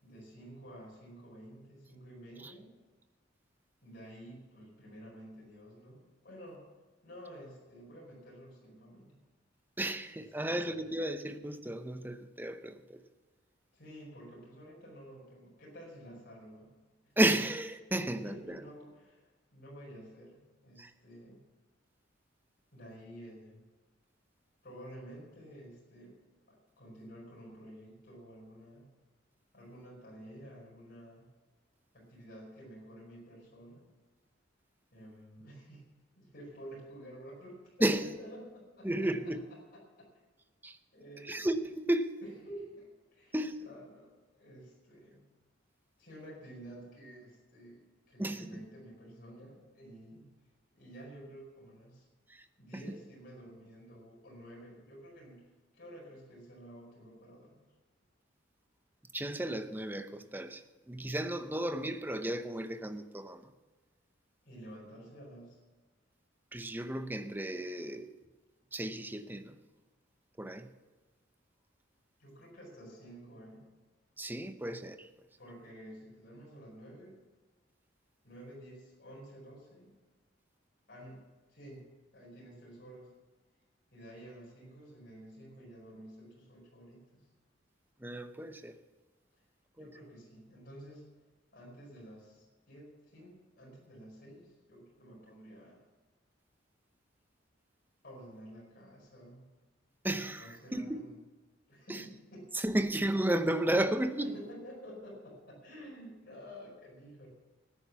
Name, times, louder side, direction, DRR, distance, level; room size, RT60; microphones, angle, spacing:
voice 1, 0.0-2.7 3.8-6.6 7.0-9.2 10.1-10.7 13.7-16.7 17.0-17.1 18.0-21.5 22.7-23.6 24.6-28.9 29.5-31.3 31.9-33.9 34.9-35.8 36.1-39.3 39.7-40.1 40.9-41.5 42.2-45.2 46.0-50.3 50.7-52.1 52.6-57.7 64.4-65.6 72.2-73.7 75.4-77.3 78.2-80.1 80.9-83.1 83.9-87.2 89.8-91.0 91.5-95.8 98.0-99.5 100.4-101.2 101.7-102.6 104.2-107.3, equal, 55° left, -3 dB, 4.9 m, -51 dB
voice 2, 9.8-13.0 17.2-18.6 20.8-20.9 37.8-38.1 38.8-39.4 40.6-40.8 41.2-42.2 43.3-43.7 48.2-48.6 52.3-52.5 52.7-52.8 59.1-63.5 66.5-68.1 68.7-69.6 70.4-70.7 74.2-75.1 88.0-88.8 89.8-89.9 100.0-101.0 101.9-102.0 102.5-104.3, right 1 dB, 10° right, 10 dB, 0.7 m, -33 dB
13.0 x 10.0 x 7.1 m, 1.2 s
head